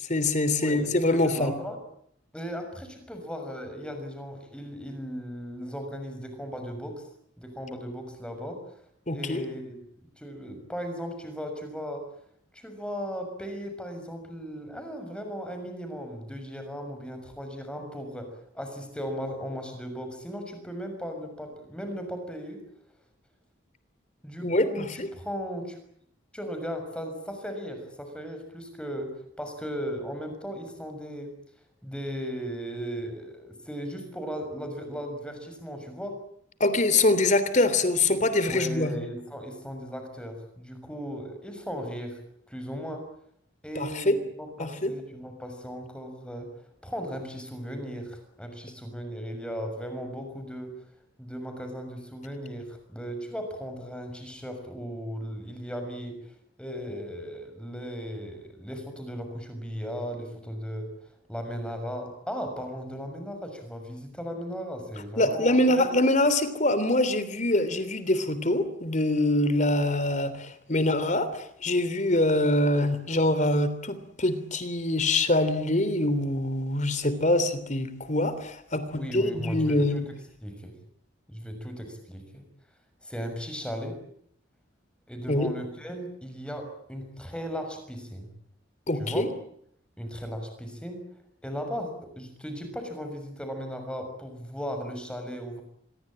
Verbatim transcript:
C'est c'est- c'est- Ouais, c'est tu vraiment fais fun. ça. Et après, tu peux voir, euh, il y a des gens, ils, ils organisent des combats de boxe, des combats de boxe là-bas. Ok. Et tu, par exemple, tu vas, tu vas, tu vas payer, par exemple, un, vraiment un minimum de dirhams ou bien trois dirhams pour euh, assister au, ma- au match de boxe. Sinon, tu peux même pas, ne pas, même ne pas payer. Du Ouais, coup, tu parfait. prends, tu, tu regardes, ça, ça fait rire, ça fait rire plus que... Parce que en même temps, ils sont des... des c'est juste pour la- l'adver- l'avertissement, tu vois? Ok, ce sont des acteurs, ce ne sont pas des vrais joueurs. Ouais, ils sont, ils sont des acteurs. Du coup, ils font rire, plus ou moins. Et tu Parfait, vas passer, parfait. tu vas passer encore, euh, prendre un petit souvenir. Un petit souvenir. Il y a vraiment beaucoup de, de magasins de souvenirs. Euh, tu vas prendre un t-shirt où il y a mis euh, les, les photos de la Kouchoubia, les photos de la Menara. Ah, parlons de la Menara, tu vas visiter la Menara, c'est La, la vraiment Ménara, la intéressant. Ménara, c'est quoi? Moi, j'ai vu, euh, j'ai vu des photos de la Ménara. J'ai vu euh, genre un tout petit chalet ou je sais pas c'était quoi, à Oui, côté oui, moi je vais tout d'une... expliquer. Je vais tout expliquer. C'est un petit chalet et devant Oui, lequel il y a une très large piscine. Tu ok. vois? Une très large piscine. Et là-bas, je te dis pas tu vas visiter la Ménara pour voir le chalet ou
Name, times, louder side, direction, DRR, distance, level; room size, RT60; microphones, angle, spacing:
voice 1, 0.1-1.6 9.1-9.4 24.4-25.1 36.6-38.9 43.7-44.2 44.6-44.9 65.2-80.0 85.3-85.5 88.9-89.3, left 1 dB, 40° left, 13 dB, 3.2 m, -24 dB
voice 2, 0.6-1.8 2.3-7.0 7.4-8.8 9.1-12.0 12.5-18.3 18.5-22.6 24.2-25.8 26.3-29.1 29.4-31.3 31.8-36.1 38.5-42.2 42.5-43.0 43.6-46.5 46.8-50.7 51.2-56.3 56.6-60.9 61.3-65.9 78.9-80.7 81.3-82.4 83.0-84.0 85.1-88.3 89.0-89.3 90.0-91.0 91.4-95.6, equal, 5° left, 6 dB, 6.4 m, -37 dB
25.5 x 22.5 x 8.9 m, 0.69 s
head